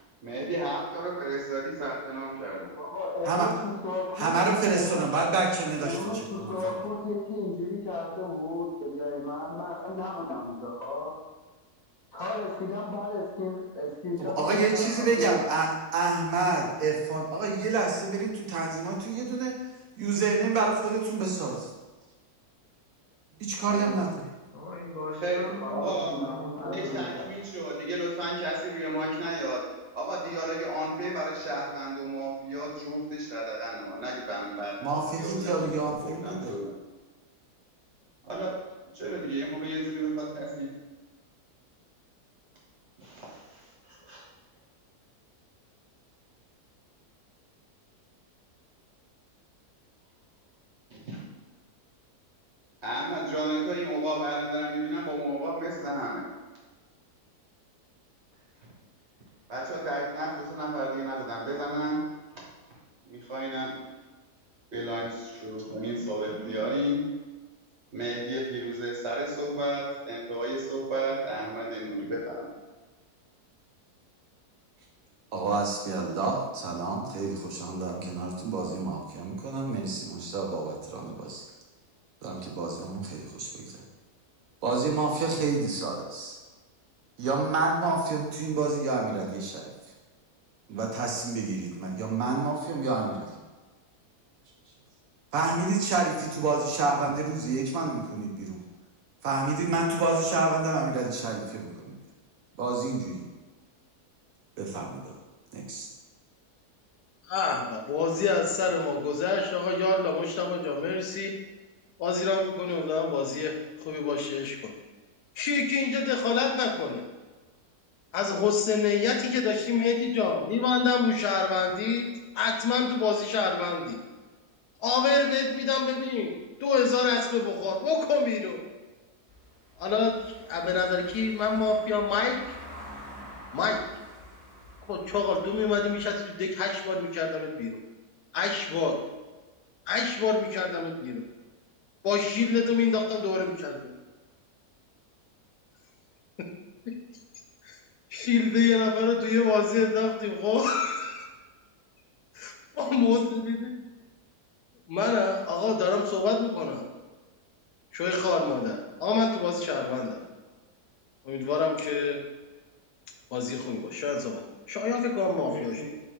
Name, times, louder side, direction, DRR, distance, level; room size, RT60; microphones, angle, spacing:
voice 1, 0.2-2.7 25.2-25.4 25.7-26.2 26.6-36.7 38.2-38.6 38.9-40.7 43.0-44.2 50.9-51.2 52.8-56.3 59.5-62.1 63.0-63.8 64.7-67.2 67.9-72.5, right 1 dB, 50° right, -4 dB, 1.2 m, -32 dB
voice 2, 2.7-4.4 4.7-5.1 5.8-11.1 12.1-15.4 23.6-24.0 25.6-27.3, left 2 dB, 15° left, -7 dB, 1.1 m, -34 dB
voice 3, 4.2-6.0 6.4-6.7 14.2-19.6 20.0-21.7 23.6-24.2 34.8-36.5 75.3-81.4 82.2-83.8 84.6-86.4 87.2-89.7 90.7-93.3 95.3-98.6 99.2-101.9 102.6-103.2 104.6-105.1 105.5-105.9, right 3 dB, 70° right, 0 dB, 1.0 m, -28 dB
voice 4, 24.5-27.0 165.4-165.9, left 1 dB, 65° left, -2 dB, 1.0 m, -38 dB
voice 5, 107.3-111.3 112.0-113.6 113.8-114.8 115.4-117.0 118.1-122.1 122.3-124.0 124.8-126.3 126.6-128.6 129.8-130.2 130.5-132.6 133.5-133.8 134.9-137.8 138.3-139.0 139.9-141.2 142.0-143.8 146.4-146.5 146.9-147.0 147.6-147.8 148.1-151.3 152.4-153.7 154.9-156.8 157.9-160.2 161.2-162.2 163.3-164.4 164.7-165.8, left 5 dB, 85° left, 4 dB, 1.2 m, -27 dB
Car passing by / Engine, 129.3-136.0, equal, 5° right, 1.2 m, -47 dB
3.5 x 3.0 x 4.6 m, 1.2 s
omnidirectional pair, 1.7 m